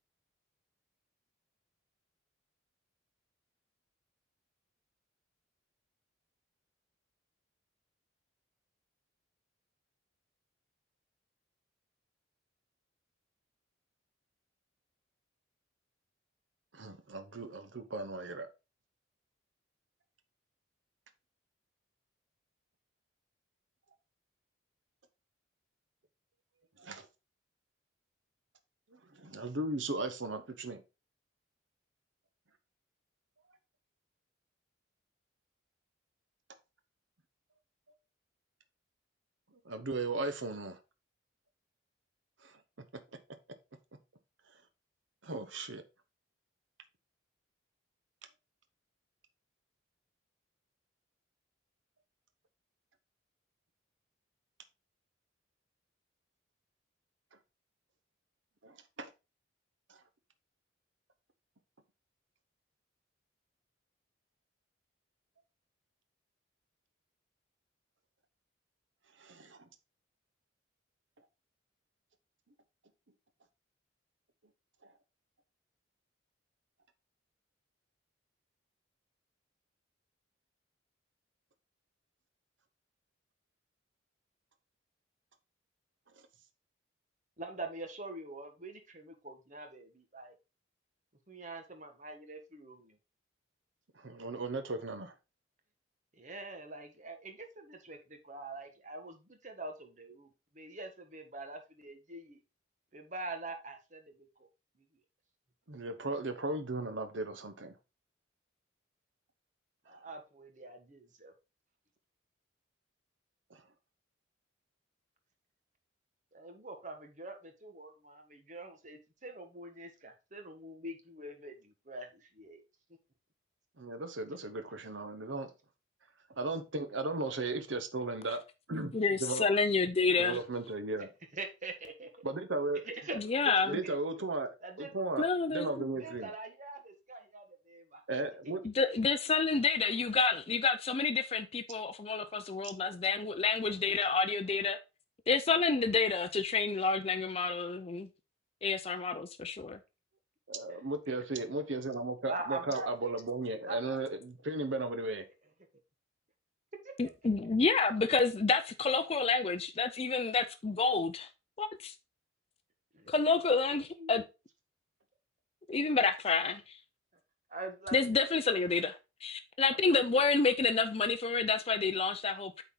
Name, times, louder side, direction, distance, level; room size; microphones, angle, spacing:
voice 1, 16.7-18.5 26.8-27.1 29.2-30.8 39.6-40.8 42.4-42.5 45.2-45.8 58.6-59.1 69.2-69.6 94.0-95.1 105.7-107.7 113.5-113.6 123.8-125.5 126.4-128.4 128.7-128.9 129.2-129.5 130.2-131.1 132.2-132.8 133.6-136.3 138.1-138.6 150.5-155.2, right 2 dB, 70° right, 0.9 m, -36 dB
voice 2, 87.4-90.3 91.3-93.0 96.1-102.4 102.9-104.3 109.8-111.3 116.3-122.6 131.3-132.2 132.8-133.2 133.4-134.2 134.6-134.9 135.9-138.0 150.7-150.8 152.2-152.9 153.6-154.0 156.8-157.1 162.9-163.3 164.0-164.2 167.5-168.5 169.7-170.5, right 2 dB, 40° right, 1.4 m, -44 dB
voice 3, 128.9-130.4 133.3-133.7 135.2-135.7 138.6-144.8 145.3-148.1 148.6-149.8 157.0-161.3 161.6-161.9 163.1-164.2 165.7-166.6 167.9-168.9 169.2-172.6, left 4 dB, 30° left, 0.4 m, -29 dB
8.3 x 4.1 x 3.8 m
head